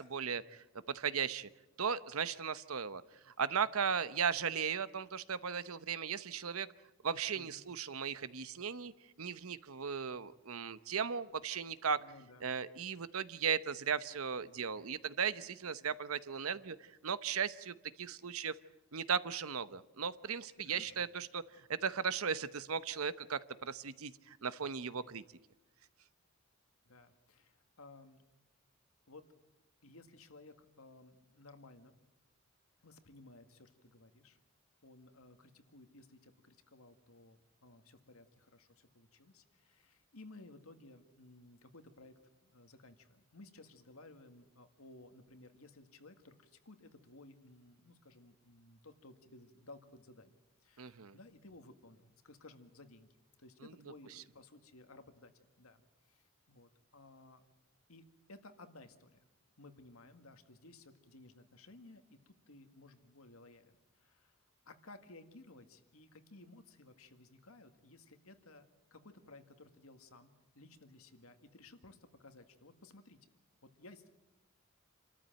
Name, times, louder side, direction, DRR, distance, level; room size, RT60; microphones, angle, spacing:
voice 1, 0.0-1.5 1.8-6.7 7.0-8.9 9.2-12.0 12.4-18.6 18.9-25.2 50.8-51.1 53.6-53.7, right 6 dB, 85° right, 15 dB, 0.9 m, -37 dB
voice 2, 7.3-7.7 12.0-12.4 20.6-21.1 21.5-21.6 26.9-28.2 29.1-29.3 29.8-32.0 32.8-34.4 34.8-53.1 53.4-57.4 57.9-59.3 59.6-64.4 64.7-73.2 73.6-74.1, left 2 dB, 90° left, 8 dB, 1.9 m, -57 dB
27.5 x 13.5 x 9.0 m, 1.0 s
head